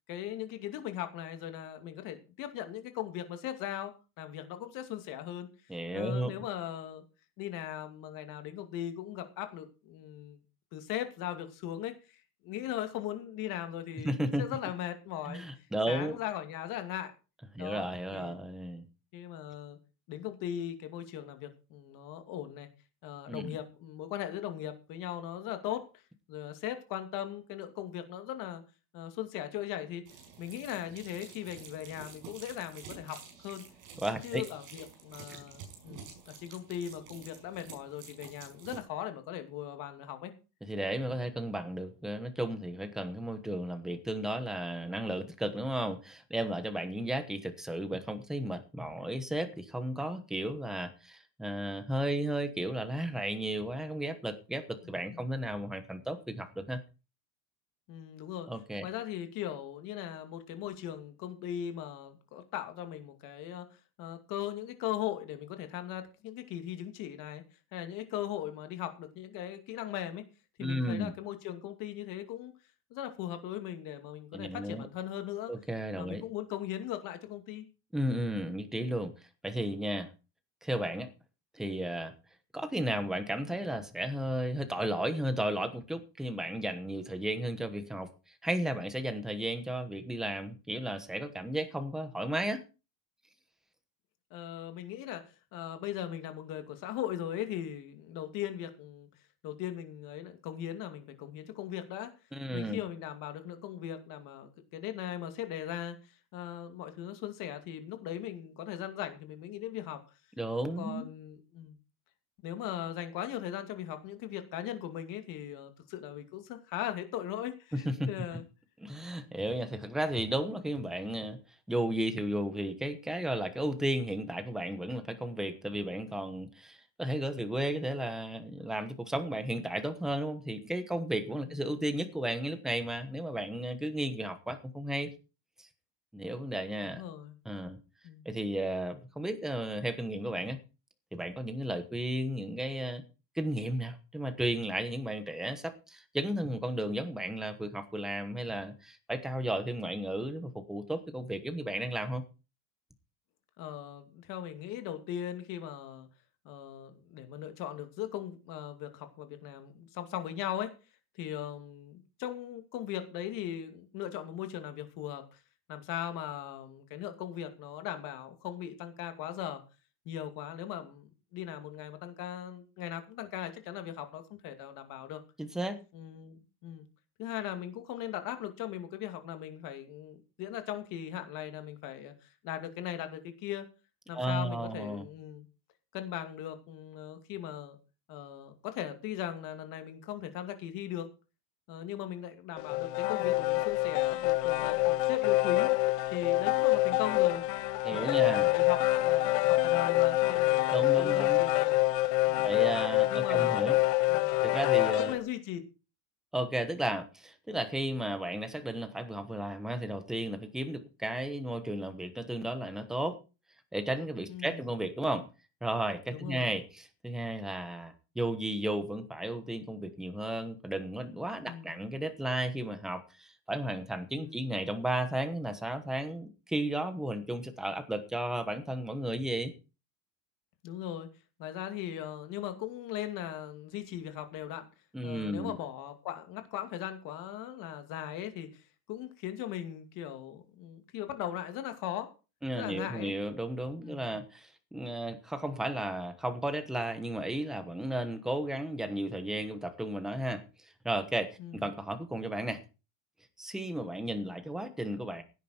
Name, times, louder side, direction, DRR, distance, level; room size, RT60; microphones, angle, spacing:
voice 1, 0.1-5.5 5.9-7.0 7.4-10.4 10.7-15.4 15.9-17.1 17.6-18.4 19.1-19.8 20.1-22.7 23.0-25.8 26.3-28.6 28.9-30.0 30.4-33.6 34.2-40.3 55.1-55.2 57.9-58.5 58.8-63.7 64.0-67.4 67.7-70.2 70.6-72.5 72.9-75.5 75.9-77.7 94.3-99.1 99.4-102.1 102.5-106.0 106.3-110.0 110.8-111.8 112.4-118.4 131.5-131.6 136.8-137.4 138.0-138.3 153.6-156.1 156.4-160.7 161.2-165.4 165.7-169.6 170.1-175.2 175.9-176.9 177.2-183.7 184.1-185.5 185.9-187.8 188.1-191.1 191.7-195.7 196.1-197.4 197.9-201.8 202.3-202.5 203.1-203.7 204.1-204.4 205.0-205.6 214.3-214.6 216.1-216.5 221.5-221.8 224.2-224.4 230.6-231.1 231.4-234.7 235.0-238.6 238.9-242.1 242.5-243.1 243.8-244.2 251.4-251.6, left 11 dB, 40° left, 7 dB, 2.5 m, -39 dB
voice 2, 5.7-6.3 14.0-14.4 15.3-16.2 17.5-18.8 23.3-23.6 34.0-34.4 35.3-35.4 40.6-56.8 58.5-58.8 70.6-71.1 74.3-74.9 75.5-76.2 77.9-79.1 79.4-80.1 80.6-81.1 81.5-82.1 82.5-88.1 88.4-92.6 102.3-102.8 110.4-111.1 117.7-118.4 118.8-121.4 121.7-135.1 135.6-135.7 136.1-137.0 137.4-137.8 138.2-140.6 141.1-143.0 143.3-152.2 175.4-175.8 184.1-185.1 197.8-198.6 200.7-201.4 202.4-203.8 204.4-205.1 206.3-213.2 213.7-215.3 215.6-229.5 234.9-235.6 242.4-252.6 253.4-255.2, right 1 dB, ahead, 8 dB, 1.1 m, -34 dB
Food Squelching, 30.1-38.9, right 6 dB, 45° right, 5.6 m, -50 dB
sound 1, 192.6-205.2, left 19 dB, 70° left, 1.7 m, -26 dB
16.5 x 9.3 x 4.4 m, 0.32 s
cardioid pair, 175°, 50 cm